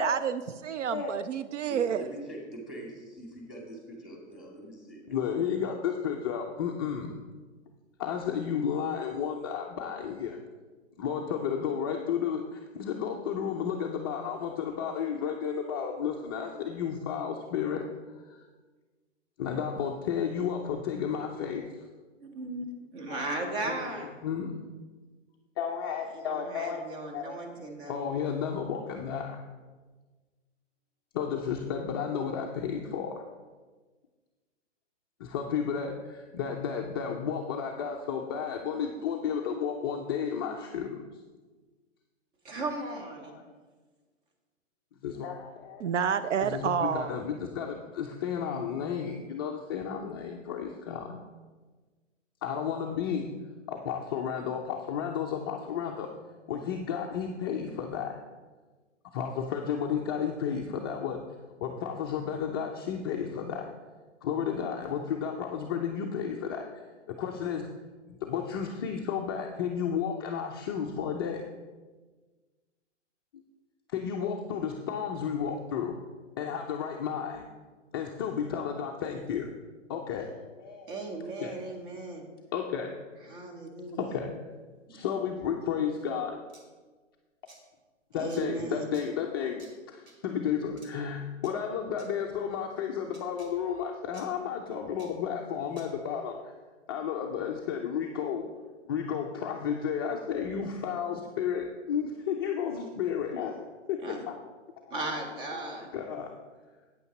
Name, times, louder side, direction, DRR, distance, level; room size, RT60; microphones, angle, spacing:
voice 1, 0.0-2.0 45.8-47.2, right 8 dB, 75° right, 12 dB, 0.5 m, -29 dB
voice 2, 1.7-5.0, right 1 dB, ahead, 0 dB, 2.1 m, -42 dB
voice 3, 5.1-7.2 8.0-10.4 11.0-17.9 18.1-18.5 19.4-21.9 23.1-23.3 23.6-24.5 25.6-26.8 27.1-27.3 27.9-29.4 31.1-33.2 35.2-41.0 43.2-43.5 45.0-51.2 52.4-53.3 53.7-56.1 56.5-58.2 59.1-61.2 61.6-63.7 64.2-66.8 67.1-67.7 68.1-71.4 73.9-76.0 76.4-77.4 77.9-79.5 79.9-81.0 81.4-81.5 82.5-83.0 84.0-84.3 84.9-86.4 88.1-96.5 96.9-98.5 98.9-103.6 103.9-104.0 104.3-104.4 105.0-105.2 105.5-106.3, left 7 dB, 20° left, 1 dB, 0.4 m, -32 dB
voice 4, 22.2-22.6 22.9-24.1 26.1-28.1 42.4-43.4 79.0-79.4 80.9-82.3 83.3-84.2 84.9-85.1 88.1-88.9 104.0-104.2 104.9-105.9, right 2 dB, 45° right, 2 dB, 1.9 m, -36 dB
sound 1, 86.5-86.6 87.4-87.6 88.3-88.4 88.9-89.1 89.6-89.7 90.1-90.2 90.8-90.9 91.4-91.5 92.0-92.1 93.1-93.5 94.1-94.3 95.0-95.1 95.8-95.9, right 2 dB, 60° right, 2.7 m, -53 dB
8.8 x 8.1 x 4.1 m, 1.3 s
hypercardioid pair, 130°, 37 cm